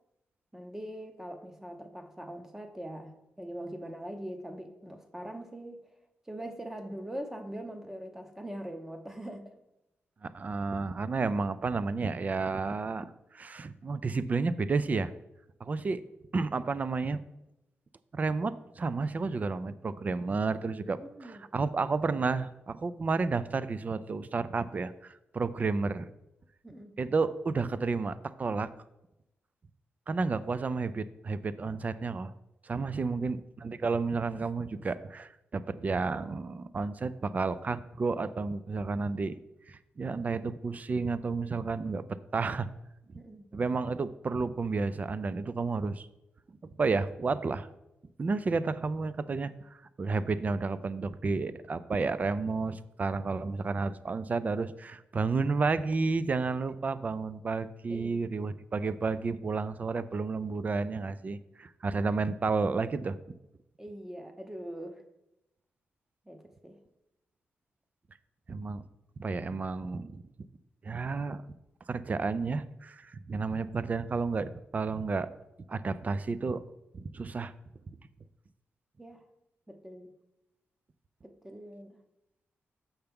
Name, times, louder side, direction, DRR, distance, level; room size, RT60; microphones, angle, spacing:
voice 1, 0.5-5.8 6.3-9.5 21.0-21.5 26.6-27.0 43.1-43.5 57.9-58.2 63.8-65.0 66.3-66.8 79.0-79.2 79.7-80.1 81.2-82.0, right 1 dB, 10° right, 5 dB, 0.7 m, -42 dB
voice 2, 10.2-15.1 15.6-16.0 16.3-17.2 18.1-26.1 27.0-28.7 30.1-32.3 32.6-39.4 39.7-42.0 42.3-42.7 43.5-46.1 46.8-47.7 48.2-63.2 68.5-68.8 69.2-70.2 70.8-71.4 71.9-75.3 75.7-76.6 76.9-77.5, right 4 dB, 35° right, 15 dB, 0.3 m, -31 dB
6.6 x 5.7 x 3.5 m, 0.91 s
cardioid pair, 100°, 4 cm